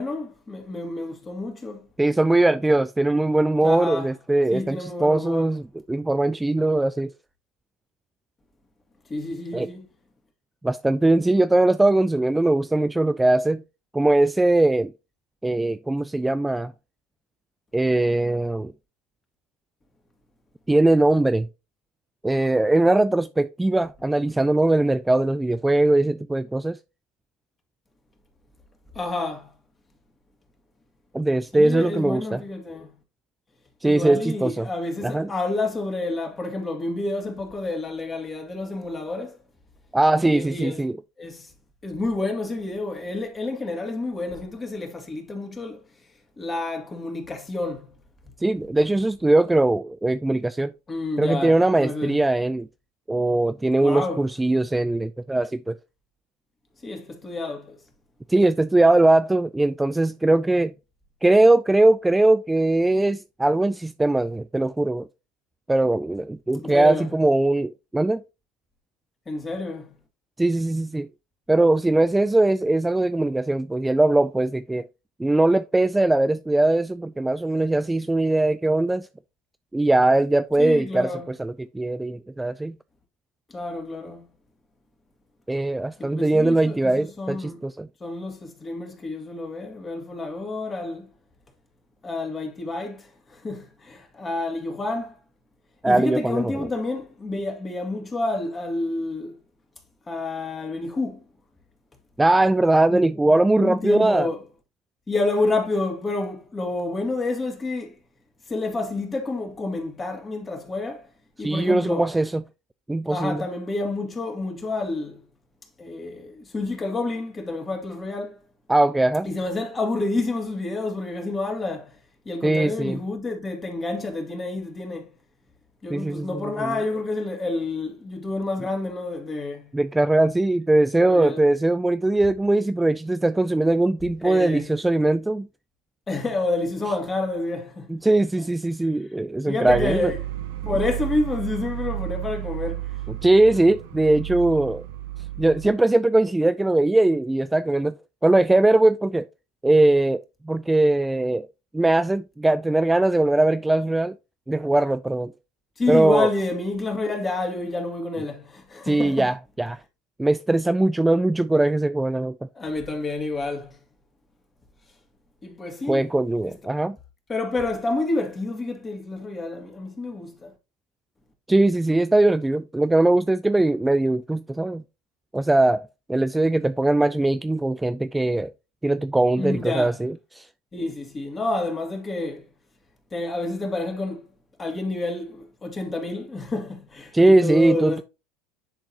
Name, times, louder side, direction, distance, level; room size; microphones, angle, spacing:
voice 1, 0.0-1.9 3.6-4.1 4.5-5.5 9.1-9.9 28.9-29.5 31.5-32.9 33.9-39.4 40.2-40.8 41.2-41.5 41.8-45.8 46.4-47.9 50.9-51.5 51.8-52.2 53.8-54.2 56.8-57.8 66.6-67.1 69.3-69.9 80.6-81.3 83.5-84.3 86.0-87.6 88.0-91.1 92.0-95.2 95.9-99.4 100.1-101.2 102.9-104.4 105.1-108.0 108.5-111.1 111.4-112.1 113.1-115.2 115.8-118.4 119.2-122.0 122.3-125.1 125.8-129.7 130.9-131.4 134.2-134.7 136.1-137.9 139.4-140.2 140.6-143.0 155.8-159.3 162.5-163.8 165.4-166.0 166.4-166.6 167.3-170.5 179.4-180.0 180.7-182.5 183.1-184.3 184.6-188.0, left 2 dB, 25° left, 2.2 m, -29 dB
voice 2, 2.0-7.1 9.5-9.7 10.6-13.6 13.9-14.9 15.4-16.7 17.7-18.7 20.7-21.5 22.2-26.8 31.1-32.4 33.8-34.7 35.0-35.3 39.9-41.0 48.4-50.7 51.2-52.7 53.1-55.8 58.3-60.7 61.2-65.1 65.7-68.2 70.4-71.1 71.5-74.9 75.2-79.1 79.7-81.1 81.4-82.8 85.5-87.9 95.8-96.6 102.2-104.3 111.4-112.4 112.9-113.4 118.7-119.3 122.4-123.0 125.9-126.3 126.6-126.8 129.7-135.5 137.9-140.1 143.1-144.8 145.4-147.9 148.2-149.3 149.6-151.5 151.7-154.2 154.5-155.3 155.9-156.3 158.9-159.8 160.2-162.4 165.9-167.0 171.5-174.8 175.3-178.5 178.8-180.5 187.1-188.0, right 2 dB, 10° right, 0.3 m, -20 dB
sound 1, 139.7-145.7, right 14 dB, 75° right, 1.1 m, -32 dB
10.5 x 3.8 x 2.8 m
hypercardioid pair, 85°, 0 cm